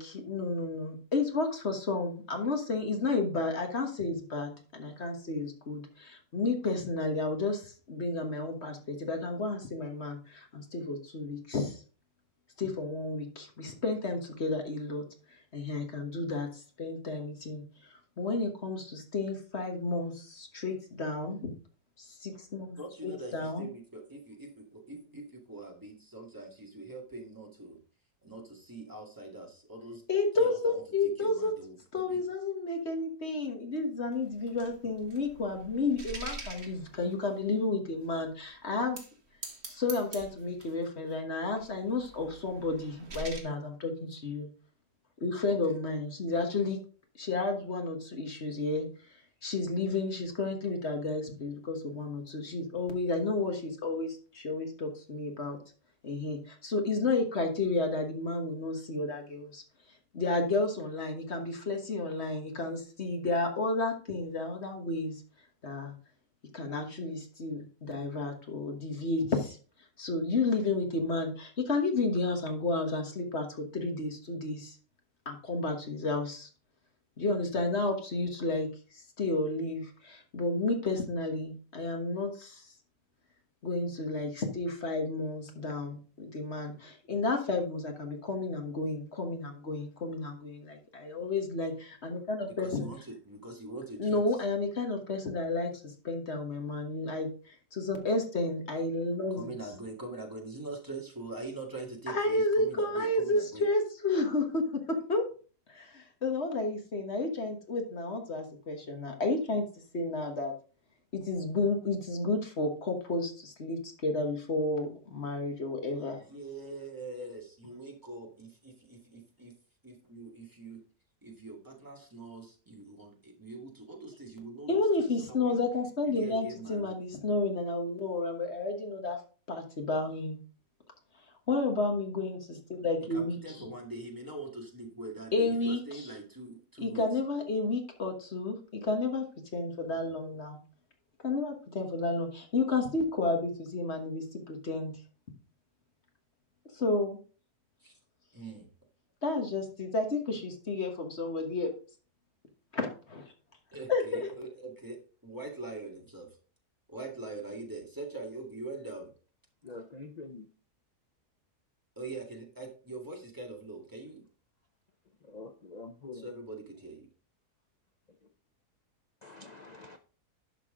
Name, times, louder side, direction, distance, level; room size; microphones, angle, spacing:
voice 1, 0.0-11.8 12.6-15.0 15.5-21.5 22.0-22.8 23.0-23.7 30.1-31.5 31.9-39.0 39.7-44.5 45.2-46.8 47.2-48.9 49.4-55.6 56.0-59.6 60.1-65.2 65.6-65.9 66.5-69.6 70.0-74.8 75.3-76.5 77.2-78.7 79.2-82.6 83.6-92.9 94.0-95.7 96.0-99.5 102.1-105.2 105.7-109.6 109.9-110.5 111.1-116.2 124.7-129.2 129.5-130.4 131.5-133.6 135.3-136.1 136.8-139.3 139.5-140.6 141.2-145.0 146.7-147.2 149.2-151.7 152.7-153.3 153.9-154.3, left 3 dB, 45° left, 1.7 m, -31 dB
voice 2, 22.8-27.8 28.2-30.0 30.4-30.8 31.2-31.8 32.1-32.2 45.5-45.8 46.3-46.7 92.6-94.2 99.3-103.6 116.3-119.5 119.8-120.8 121.2-125.6 126.0-127.0 133.1-137.0 147.8-147.9 148.3-148.7 153.7-156.3 156.9-159.1 162.0-164.2 166.1-167.1, right 2 dB, 15° right, 1.9 m, -43 dB
sound 1, 34.1-37.4 38.0-38.1 38.8-39.1 39.4-40.9 41.5-43.4, right 3 dB, 45° right, 1.8 m, -45 dB
voice 3, 159.6-160.4 165.3-166.2 169.2-170.0, left 3 dB, 70° left, 0.4 m, -45 dB
11.5 x 5.9 x 3.7 m
omnidirectional pair, 1.7 m